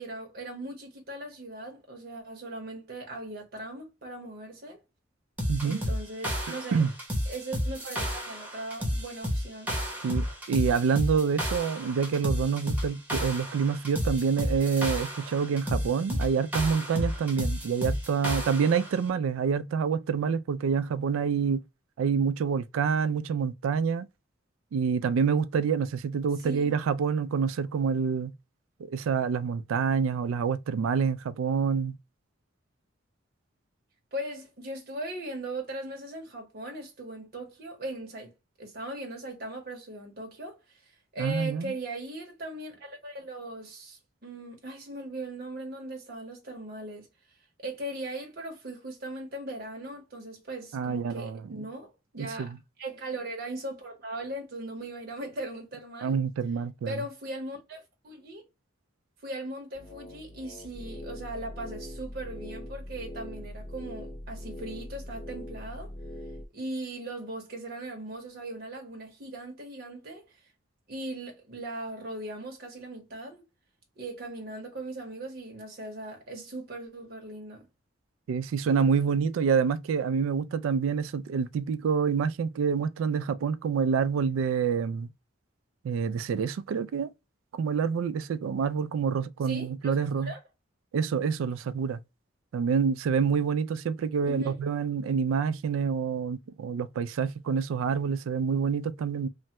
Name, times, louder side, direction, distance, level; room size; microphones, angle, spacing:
voice 1, 0.0-4.8 5.6-6.8 7.3-9.7 26.4-26.7 34.1-38.3 38.6-47.1 47.6-52.5 52.8-56.2 56.9-58.4 59.2-65.9 66.5-70.4 70.9-73.4 74.0-77.7 89.4-90.4 94.3-94.6, right 1 dB, 50° right, 0.8 m, -39 dB
sound 1, 5.4-18.9, equal, 10° right, 0.8 m, -32 dB
voice 2, 5.5-5.8 6.7-6.9 10.0-21.6 22.0-24.1 24.7-28.3 28.8-32.0 41.2-41.7 50.7-51.7 52.2-52.6 56.0-57.0 78.3-85.1 85.8-87.1 87.5-90.3 90.9-92.0 92.5-99.3, right 6 dB, 85° right, 0.3 m, -27 dB
sound 2, 59.7-66.5, left 1 dB, 30° left, 0.4 m, -41 dB
3.2 x 2.1 x 2.8 m
head